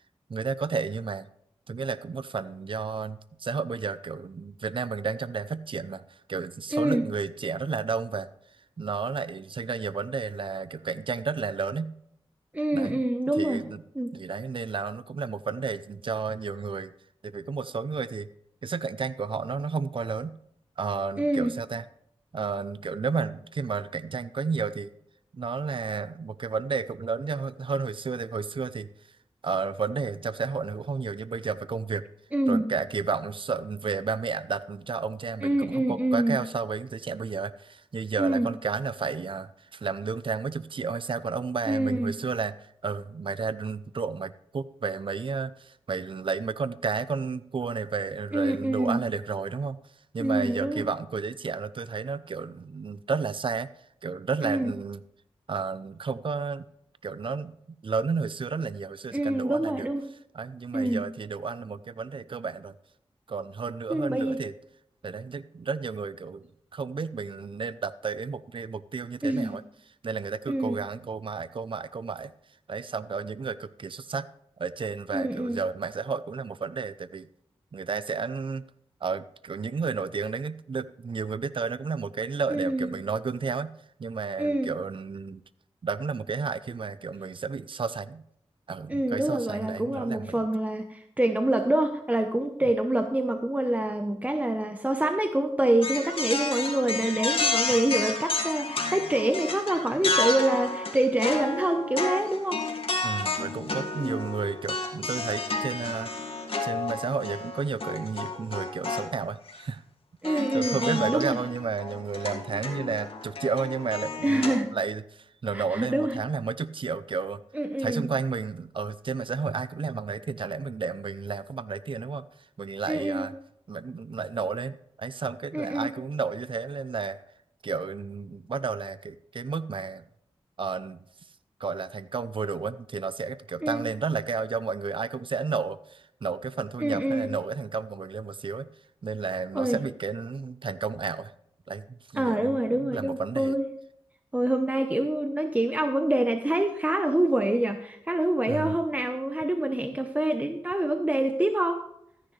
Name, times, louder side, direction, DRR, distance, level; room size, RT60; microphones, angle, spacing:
voice 1, 0.3-1.3 1.7-8.3 8.8-11.9 12.7-13.0 13.4-13.8 14.1-16.9 17.2-18.3 18.6-20.4 20.8-21.9 22.3-24.9 25.3-28.9 29.4-32.0 32.5-49.8 50.1-53.7 54.0-55.0 55.5-56.6 57.0-59.9 60.3-62.7 63.3-64.5 65.0-69.6 70.0-72.3 72.7-74.3 74.6-77.3 77.7-78.6 79.0-85.4 85.8-88.2 88.7-90.4 103.0-106.1 106.6-109.8 110.3-117.4 117.8-122.2 122.6-123.4 123.7-127.2 127.6-130.0 130.6-131.0 131.6-138.7 139.0-141.3 141.7-143.5 148.5-148.8, right 5 dB, 55° right, 16 dB, 0.6 m, -32 dB
voice 2, 6.7-7.0 12.5-13.6 13.9-14.1 21.2-21.5 32.3-32.7 35.4-36.4 38.2-38.5 41.7-42.2 48.3-49.0 50.2-50.8 54.4-54.7 59.1-60.0 60.7-61.0 63.9-64.4 69.2-69.5 70.5-70.8 75.1-75.6 82.5-83.0 84.4-84.7 88.9-102.6 104.0-104.2 110.2-111.4 114.2-114.7 115.5-116.2 117.5-118.1 122.9-123.3 125.5-125.9 133.6-133.8 136.8-137.3 139.5-139.8 142.2-143.7 144.3-151.8, right 1 dB, 15° right, 6 dB, 0.9 m, -26 dB
sound 1, 95.8-109.1 109.5-109.6 110.2-114.6, left 3 dB, 60° left, 1.9 m, -31 dB
14.0 x 10.0 x 3.3 m, 0.74 s
cardioid pair, 60°, 10 cm